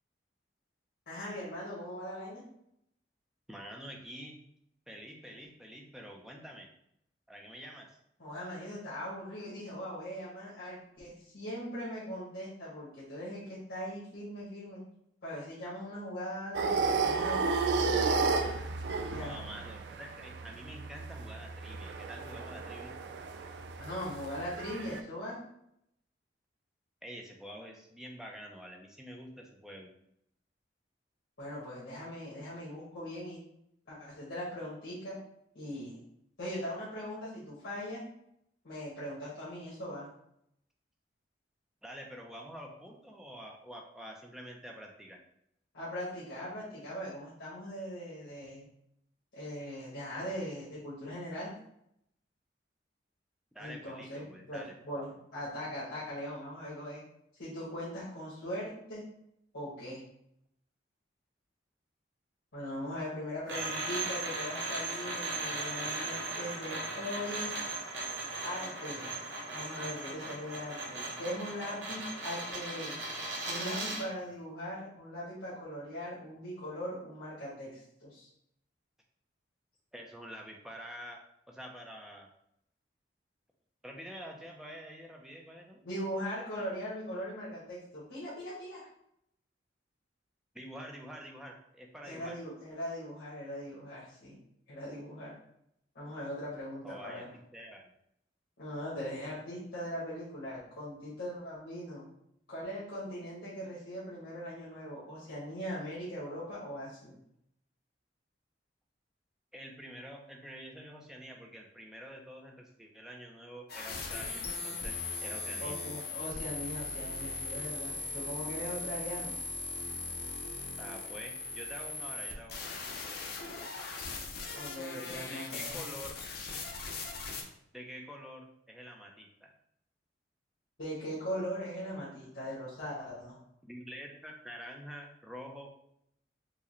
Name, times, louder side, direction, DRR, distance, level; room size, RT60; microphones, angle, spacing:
voice 1, 1.1-2.4 8.2-14.8 15.2-17.4 17.8-17.9 19.0-19.4 23.8-25.4 31.4-33.4 33.9-35.2 35.5-36.0 36.4-38.0 38.6-40.1 45.7-48.6 49.3-51.5 53.6-57.0 57.4-59.0 59.5-60.0 62.5-67.6 68.4-69.1 69.5-73.0 73.5-78.3 85.8-88.8 92.0-94.4 94.7-95.3 95.9-97.3 98.6-102.1 102.5-107.1 115.6-119.3 124.5-125.8 130.8-133.4, equal, 80° left, -10 dB, 1.5 m, -40 dB
voice 2, 3.5-4.4 4.9-6.7 7.3-7.9 19.2-23.0 27.0-29.9 41.8-45.2 53.5-55.0 79.9-82.3 83.8-85.8 90.5-92.4 96.8-97.2 97.5-97.8 109.5-115.8 120.8-123.1 125.3-126.2 127.7-129.5 133.6-135.7, equal, 5° right, 0 dB, 0.4 m, -47 dB
sound 1, 16.5-25.0, right 4 dB, 65° right, 0.3 m, -33 dB
sound 2, 63.5-74.1, right 2 dB, 80° right, 0.9 m, -37 dB
sound 3, 113.7-127.4, left 3 dB, 55° left, 0.6 m, -39 dB
4.6 x 2.1 x 3.0 m, 0.75 s
head